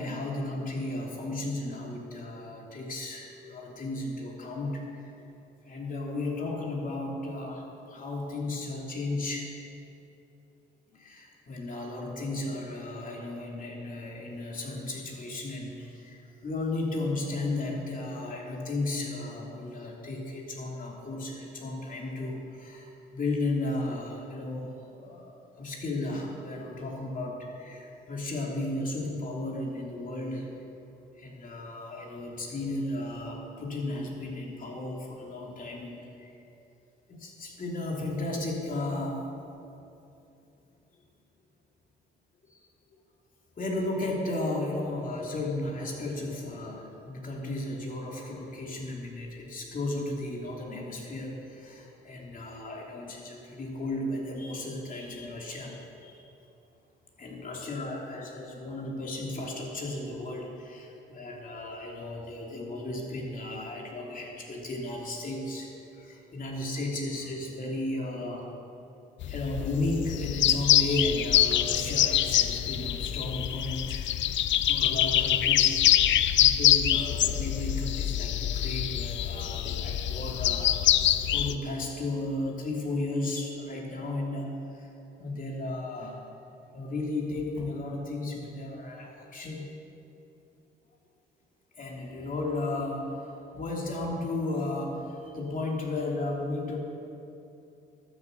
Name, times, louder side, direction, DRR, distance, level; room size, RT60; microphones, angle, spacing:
voice 1, 0.0-4.8 5.6-9.5 10.9-30.5 31.1-36.3 37.1-39.3 43.6-56.2 57.2-68.5 69.3-74.1 74.6-84.9 85.2-86.2 86.7-89.6 91.7-96.8, left 2 dB, 45° left, -2 dB, 3.0 m, -34 dB
sound 1, 69.2-81.5, left 11 dB, 70° left, 0.6 m, -25 dB
12.5 x 8.0 x 7.9 m, 2.8 s
cardioid pair, 90°, 20 cm